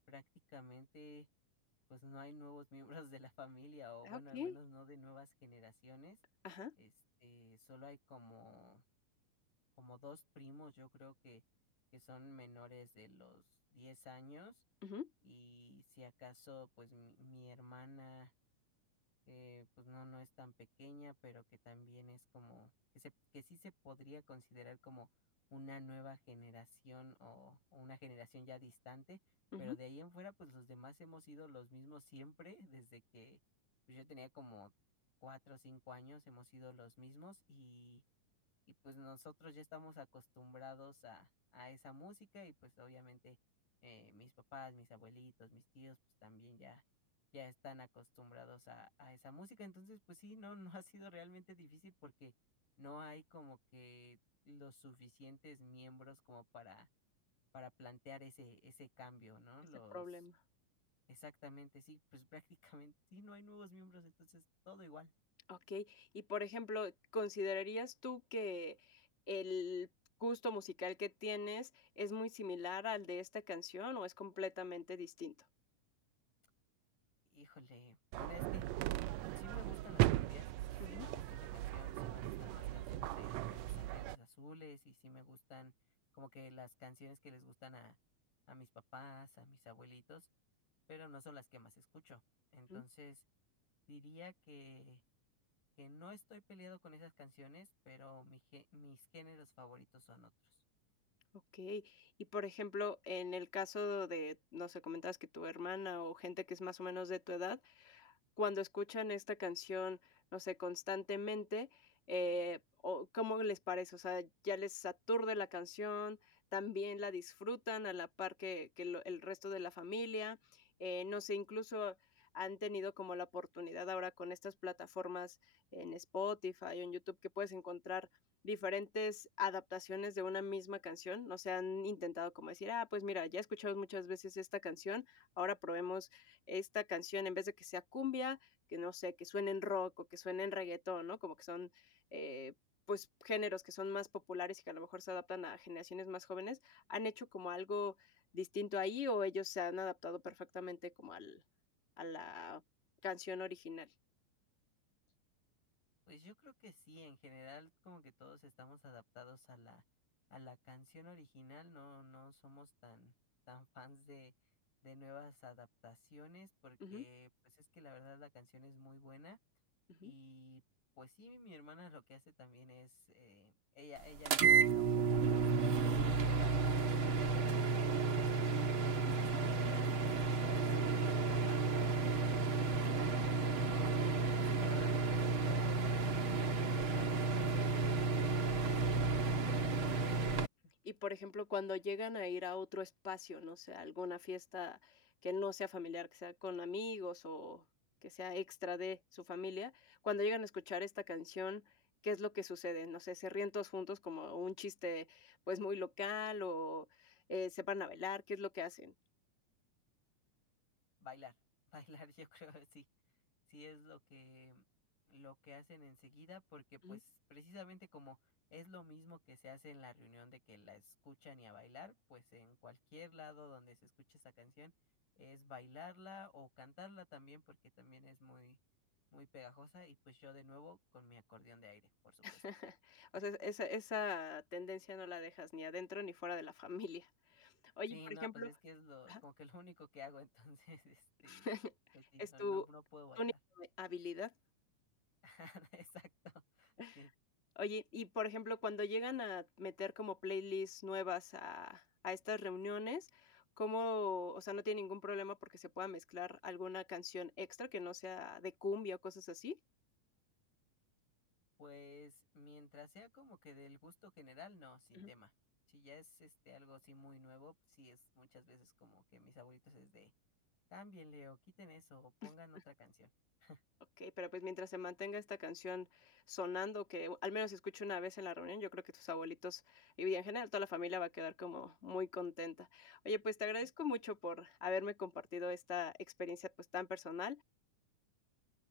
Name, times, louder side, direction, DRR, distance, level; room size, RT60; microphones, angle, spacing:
voice 1, 0.5-1.3 1.9-6.2 6.8-6.9 7.2-8.8 9.8-11.4 11.9-13.4 13.7-14.6 15.2-18.3 19.3-20.5 20.8-25.1 25.5-29.2 29.6-33.4 33.9-34.7 35.2-38.0 38.8-43.4 43.8-46.8 47.3-52.3 52.8-54.2 54.4-56.9 57.5-60.0 61.1-65.1 77.3-78.7 79.4-85.7 86.1-88.0 88.5-90.3 90.9-92.2 92.5-93.2 93.9-95.0 95.8-100.3 156.1-159.8 160.3-163.1 163.5-164.3 164.8-167.3 167.6-169.4 170.0-170.6 171.0-175.8 176.2-178.5 179.0-182.9 183.4-187.5 190.0-190.3 211.0-211.3 211.7-212.8 213.5-214.6 215.1-218.2 218.5-224.7 225.2-228.6 229.1-232.4 233.2-233.3 237.9-241.5 241.9-243.4 245.2-247.1 261.6-265.3 265.7-270.1 270.7-273.1 273.4-273.6, left 3 dB, 85° left, 8.5 m, -55 dB
voice 2, 4.0-4.5 6.4-6.7 14.8-15.1 29.5-29.8 59.9-60.4 65.5-69.0 69.3-69.9 70.2-75.3 80.8-81.1 92.7-92.8 101.5-110.0 110.3-116.2 116.5-122.0 122.3-125.4 125.7-128.1 128.4-138.4 138.7-141.7 142.1-142.5 142.9-147.9 148.3-151.4 152.0-152.6 153.0-153.9 166.8-167.0 169.9-170.1 187.9-188.2 190.8-197.6 198.0-201.7 202.0-208.9 216.8-217.0 232.2-237.1 237.4-238.5 239.1-239.2 241.3-241.7 242.2-242.7 243.2-244.3 246.8-247.0 247.6-259.6 264.9-265.1 272.2-272.3 274.0-285.9 286.2-287.4, left 4 dB, 25° left, 1.8 m, -41 dB
sound 1, 78.1-84.2, right 16 dB, 80° right, 1.5 m, -38 dB
sound 2, 174.3-190.5, right 4 dB, 45° right, 2.4 m, -32 dB
open air
omnidirectional pair, 3.6 m